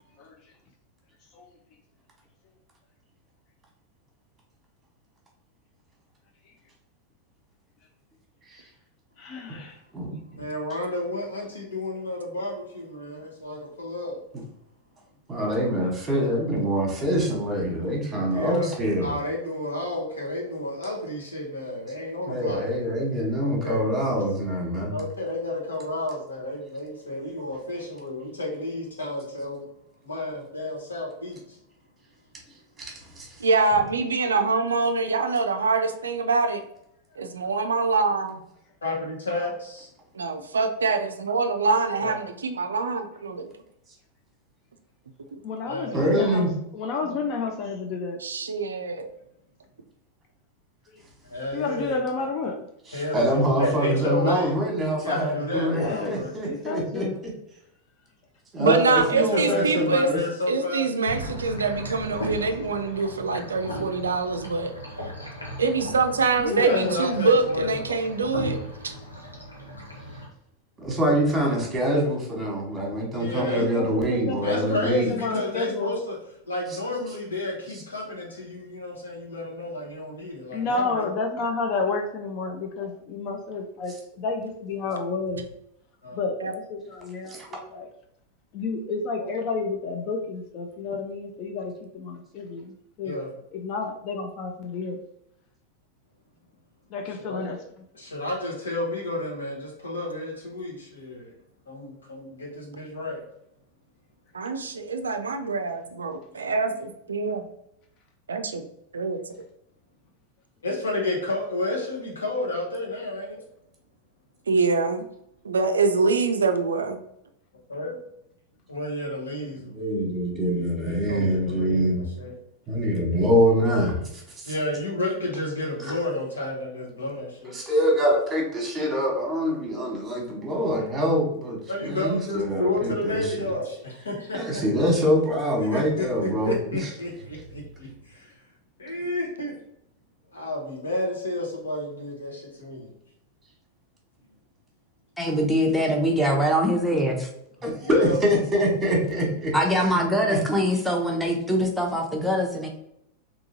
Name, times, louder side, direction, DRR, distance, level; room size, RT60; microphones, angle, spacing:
voice 1, 9.2-9.8 45.4-46.5 46.7-48.2 50.9-51.0 51.5-52.6 55.7-56.2 56.5-57.2 66.4-67.0 73.2-76.0 80.5-85.5 86.1-87.4 87.7-87.9 88.5-93.2 93.5-95.0 96.9-97.6, left 4 dB, 40° left, 2 dB, 0.4 m, -30 dB
voice 2, 10.4-14.2 18.2-18.7 19.0-22.7 23.4-23.9 24.9-29.6 30.0-31.6 38.8-39.9 42.0-42.2 45.6-46.0 51.2-52.0 52.9-56.4 58.8-60.9 66.6-67.7 73.1-73.7 74.4-76.2 76.5-81.1 86.0-86.2 89.2-89.3 93.0-93.3 97.2-97.5 97.9-101.3 101.7-103.2 110.6-113.4 117.7-118.0 118.7-119.8 120.9-122.3 124.4-127.6 131.7-134.9 135.7-138.3 138.8-139.5 140.3-142.9 147.8-148.2, left 2 dB, 70° left, -2 dB, 1.1 m, -31 dB
voice 3, 15.3-19.1 22.3-25.0 32.8-33.4 45.9-46.5 52.9-57.3 58.5-60.2 70.8-75.1 76.7-76.8 77.7-77.8 87.2-87.5 119.7-122.0 122.7-124.5 125.8-126.0 127.5-133.5 134.3-136.5 136.8-136.9 147.6-150.0 150.3-150.4, equal, 20° right, -1 dB, 1.2 m, -25 dB
voice 4, 33.4-36.6 37.2-38.4 40.1-43.5 48.2-49.1 58.6-60.1 60.5-64.7 65.6-68.9 86.4-86.5 104.3-107.4 108.3-108.6 108.9-109.2 114.5-115.1 115.4-117.0, right 4 dB, 70° right, 7 dB, 0.3 m, -24 dB
tub draining, 61.0-70.3, equal, 85° left, 0.8 m, -37 dB
voice 5, 145.2-147.3 149.5-152.7, equal, ahead, 1 dB, 0.7 m, -23 dB
3.6 x 2.8 x 2.6 m, 0.76 s
figure-of-eight pair, 90°, 0 cm